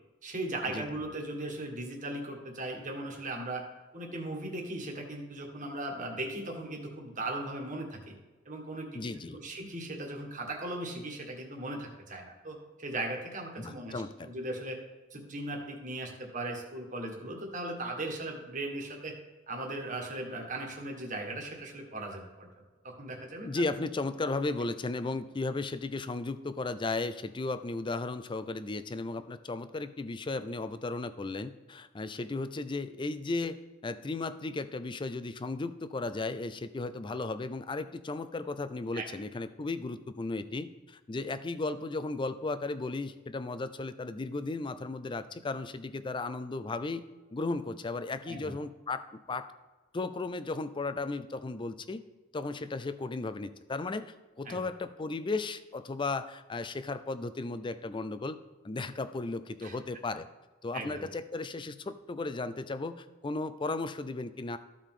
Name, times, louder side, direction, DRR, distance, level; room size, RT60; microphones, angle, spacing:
voice 1, 0.2-3.6 3.9-8.2 8.5-14.0 14.3-14.8 15.1-19.1 19.5-22.5 22.8-23.6 38.9-39.1 48.3-48.4 54.5-54.6 59.6-59.8 60.7-61.1, right 2 dB, 40° right, 1 dB, 1.7 m, -38 dB
voice 2, 8.9-9.4 13.6-14.3 23.4-47.0 47.3-49.5 49.9-52.0 52.3-54.1 54.4-58.4 58.6-60.3 60.6-64.6, left 3 dB, 25° left, 12 dB, 0.4 m, -35 dB
14.0 x 5.0 x 3.8 m, 1.2 s
head